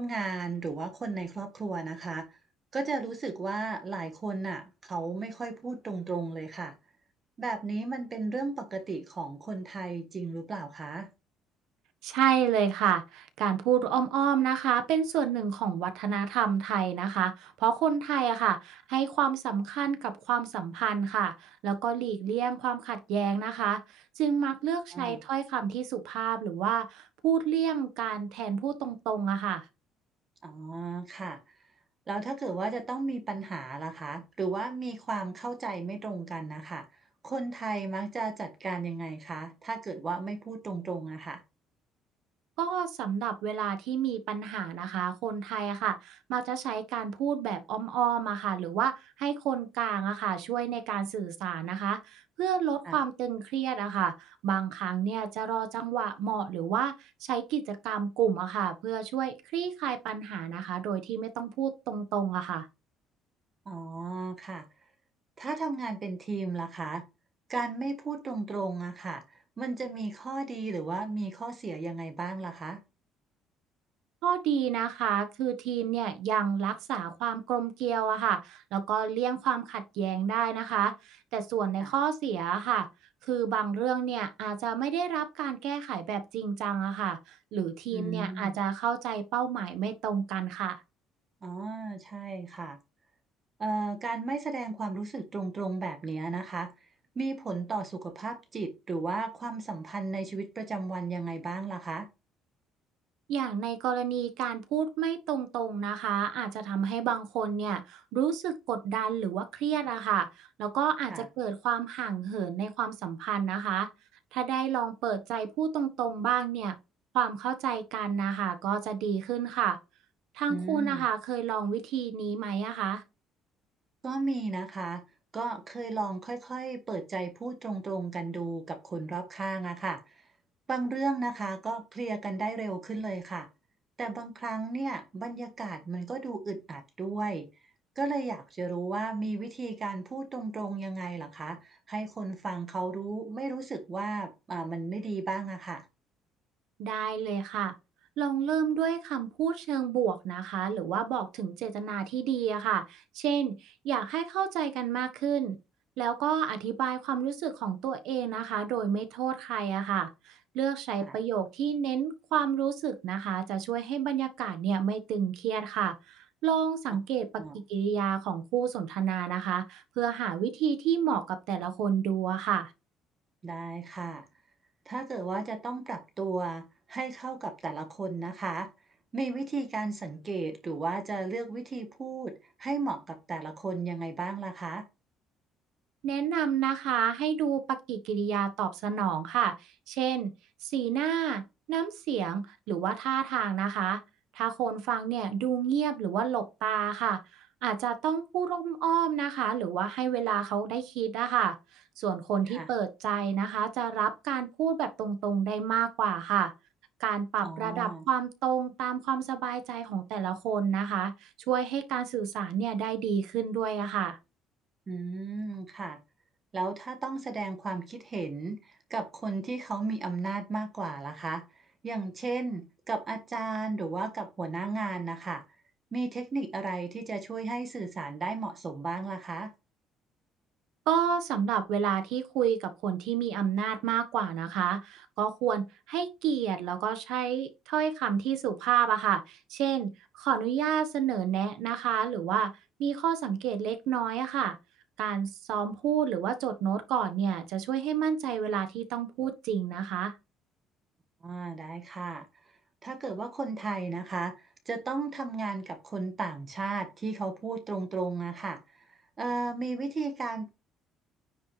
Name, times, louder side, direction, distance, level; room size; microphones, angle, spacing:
voice 1, 0.0-2.3 2.7-6.7 7.4-11.1 24.9-25.2 30.4-31.4 32.1-36.8 37.2-41.4 52.8-53.0 63.6-64.6 65.4-67.0 67.5-69.2 69.6-72.8 81.8-81.9 87.9-88.5 91.4-92.8 93.6-96.7 97.1-102.1 111.1-111.3 120.5-121.1 124.0-125.0 125.3-130.0 130.7-133.5 134.0-137.5 138.0-145.8 161.1-161.2 167.4-167.5 173.4-174.3 174.8-178.7 179.1-184.8 202.5-202.7 207.4-208.0 214.9-216.0 216.5-221.4 221.8-225.4 225.9-229.5 251.2-252.3 252.8-254.3 254.6-258.6 258.9-260.5, right 3 dB, 25° right, 1.5 m, -34 dB
voice 2, 12.0-23.8 24.2-29.6 42.6-54.1 54.4-56.9 57.3-62.7 74.2-80.9 81.3-82.9 83.3-87.2 87.5-90.8 103.3-113.9 114.3-116.8 117.1-119.8 120.3-123.0 146.8-147.7 148.2-155.5 156.0-172.7 186.0-189.5 189.9-190.3 190.6-191.4 191.7-194.0 194.3-197.2 197.6-201.6 202.0-206.5 207.0-214.2 230.9-242.5 242.8-244.6 245.0-250.1, right 8 dB, 70° right, 1.4 m, -30 dB
10.0 x 5.3 x 3.4 m
cardioid pair, 175°, 0 cm